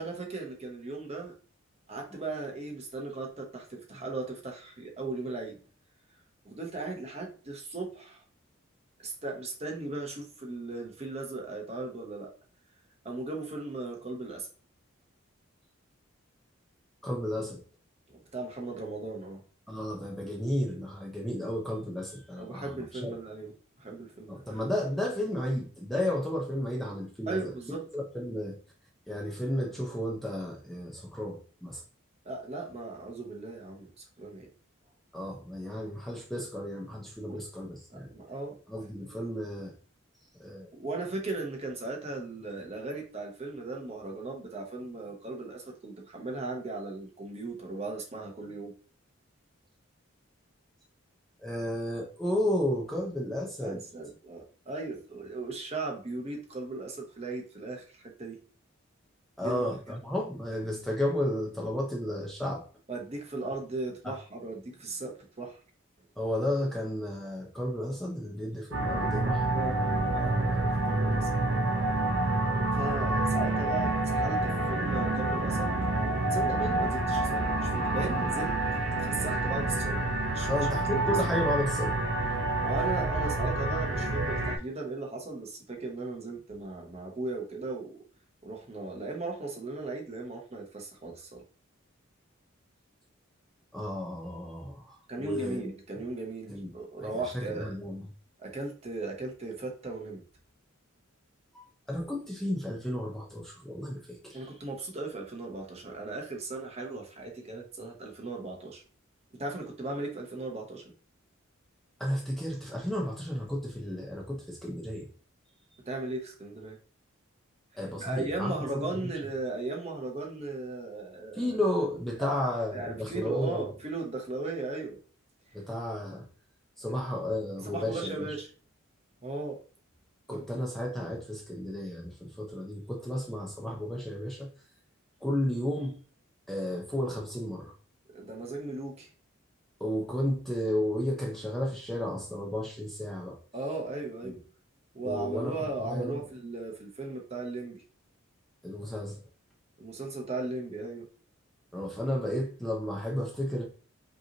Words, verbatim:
انا فاكر ان كان اليوم ده قعدت بقى ايه مستني قناه تفتح تفتح قالوا هتفتح اول يوم العيد. وفضلت قاعد لحد الصبح است... مستني بقى اشوف ال- الفيل الازرق هيتعرض ولا لا. قاموا جابوا فيلم قلب الاسد قلب الأسد. بتاع محمد رمضان اه. اه ده ده جميل، ده جميل أوي قلب الأسد، انا أنا بحب الفيلم بعشقه. ده، ايوه بحب الفيلم آه، ده. طب ما ده ده فيلم عيد، ده يعتبر فيلم عيد عن الفيل ايوه الأزرق. الفيل بالظبط. الأزرق فيلم، يعني فيلم تشوفه وأنت آه، سكران مثلا. لا لا، ما اعوذ بالله يا عم، سكران ايه؟ اه يعني محدش بيسكر، يعني محدش فينا بيسكر، بس لا، يعني ما- اه. قصدي إن فيلم آه، آه، وانا فاكر ان كان ساعتها ال- الاغاني بتاع الفيلم ده، المهرجانات بتاع فيلم قلب الاسد، كنت محملها عندي على الكمبيوتر وبقعد اسمعها كل يوم. آه، اوه قلب الأسد. اسد آه. ايوه. والشعب يريد قلب الاسد في العيد، في الاخر الحته دي دي اللي اه طب بحبها. هم استجابوا لطلبات الشعب. واديك في الارض تبحر، واديك في السقف تبحر. هو ده كان آه، قلب الأسد اللي يدي في الأرض بحر. اه اه، كان في قلب الاسد. فساعتها بقى اتسحلت في فيلم قلب الاسد. تصدق باين ما نزلتش السينما، مش فاكر، باين نزلت اتفسحت بعد الصيف، مش اه مش انت حكيت فاكر كل حاجة بالظبط. بعد الصلاة. وانا انا ساعتها بقى مش فاكر تحديدا ايه اللي حصل، بس فاكر ان انا نزلت مع مع ابويا وكده و... ورحنا، لا اما رحنا صلينا العيد، لا اما رحنا نتفسح بعد الصلاه. اه كان يوم و جميل، كان يوم جميل. كان روحت، فاكر أنا والله. اكلت اكلت فته ونمت. أنا كنت فين في ألفين وأربعتاشر والله ما انا فاكر. كنت مبسوط قوي في ألفين وأربعتاشر، انا اخر سنه حلوه في حياتي كانت سنه ألفين وأربعتاشر. انت عارف انا كنت بعمل ايه في ألفين وأربعتاشر؟ أنا افتكرت في ألفين وأربعتاشر أنا كنت في ال... أنا كنت في اسكندرية. بتعمل ايه في اسكندريه؟ آه بسيط، ايام عارف أنت مهرجان مش ايام مهرجان فيلو بتاع يعني فيلو، اه الدخلوية، فيلو الدخلويه، ايوه. بتاع صباح آه، أبو صباح باشا يا وباشا يا باشا. باشا. اه. كنت أنا ساعتها قاعد في اسكندرية يعني في الفترة دي، وكنت بسمع صباح أبو باشا يا باشا كل يوم آه، فوق الخمسين مرة. ده مزاج ملوكي. وكنت وهي كانت شغالة في الشارع أصلا أربعة وعشرين ساعة بقى. اه ايوه ايوه. و- وأنا كنت وعملوها عملوها في قاعد ال- في الفيلم بتاع الليمبي. المسلسل. المسلسل بتاع الليمبي، ايوه. اه فأنا بقيت لما أحب أفتكر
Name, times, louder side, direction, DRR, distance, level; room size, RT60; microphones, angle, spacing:
voice 1, 0.0-1.4 1.9-5.6 6.4-8.2 9.0-12.3 13.0-14.5 18.1-19.4 22.4-23.5 23.8-24.6 27.3-27.8 32.2-34.5 37.3-37.4 37.9-38.6 40.7-48.7 53.6-58.4 59.4-59.7 62.9-65.6 69.5-69.8 70.1-71.3 72.7-78.6 79.0-81.3 82.6-88.0 88.4-91.4 95.1-97.7 98.4-100.2 104.3-108.8 109.3-110.9 115.9-116.8 117.7-121.6 122.2-125.0 127.6-128.5 129.2-129.6 130.3-130.4 138.1-139.1 143.5-144.4 144.9-147.8 149.8-151.1, right 2 dB, 30° right, 2 dB, 0.8 m, -37 dB
voice 2, 17.0-17.6 19.7-23.1 24.3-27.5 27.9-28.6 29.1-31.8 35.1-38.1 38.7-39.7 40.4-40.7 51.4-53.8 59.4-62.6 64.0-64.2 66.2-69.5 80.5-82.0 93.7-95.7 96.5-96.7 97.0-98.1 101.5-104.5 112.0-115.1 117.7-118.9 121.3-123.6 125.5-126.3 126.8-128.3 130.3-134.5 135.2-136.0 136.5-137.7 139.8-143.4 144.2-144.3 145.0-146.2 148.6-149.2 151.7-153.6, left 1 dB, ahead, -1 dB, 0.6 m, -33 dB
sound 1, 68.7-84.6, right 2 dB, 65° right, 0.6 m, -28 dB
5.3 x 2.9 x 2.7 m, 0.40 s
head